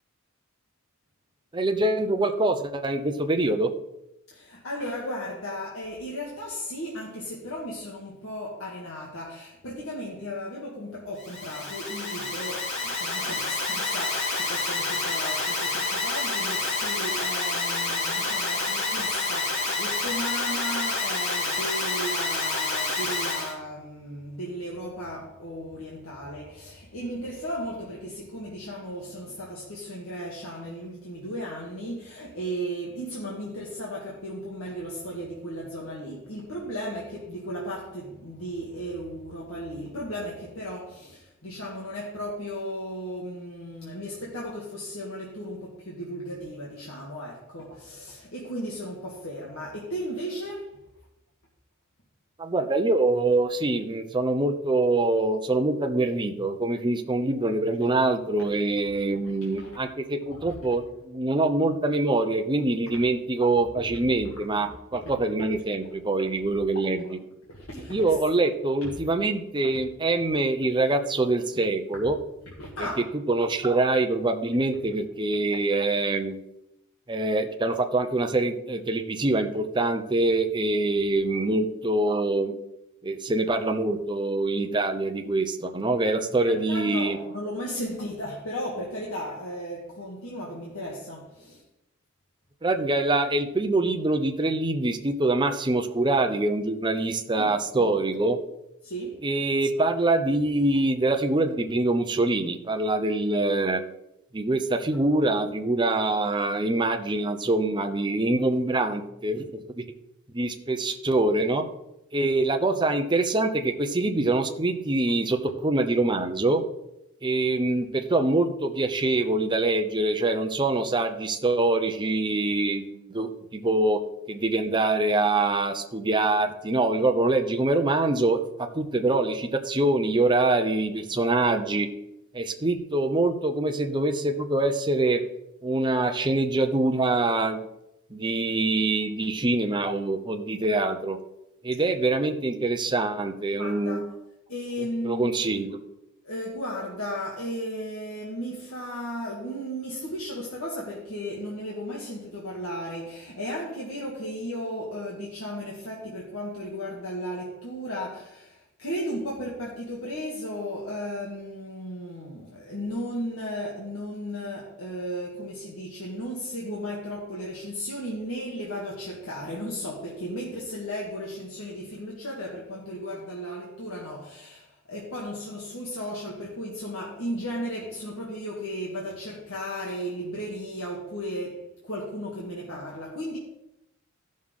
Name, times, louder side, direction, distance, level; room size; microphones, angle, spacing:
voice 1, 1.5-3.7 52.4-60.8 61.1-67.0 67.9-72.2 73.3-76.4 77.1-82.5 83.0-87.2 92.6-98.4 99.2-103.8 104.3-109.8 110.3-111.6 112.1-116.6 117.2-124.0 124.3-131.9 132.3-135.2 135.6-137.6 138.1-141.2 141.6-144.0 145.0-145.8, right 2 dB, 20° right, 0.8 m, -24 dB
voice 2, 4.3-50.8 58.4-58.5 58.8-59.0 59.4-59.9 60.3-60.6 62.9-63.0 63.8-65.1 65.4-65.5 65.8-65.9 67.0-67.1 67.5-68.2 68.8-68.9 71.9-72.1 72.5-73.1 81.3-81.4 86.4-91.6 97.4-98.2 98.8-99.3 141.7-141.9 143.5-144.1 144.5-145.7 146.2-183.4, equal, 90° left, 1.9 m, -35 dB
Alarm, 11.2-23.5, left 3 dB, 60° left, 3.2 m, -28 dB
14.5 x 6.4 x 3.7 m
head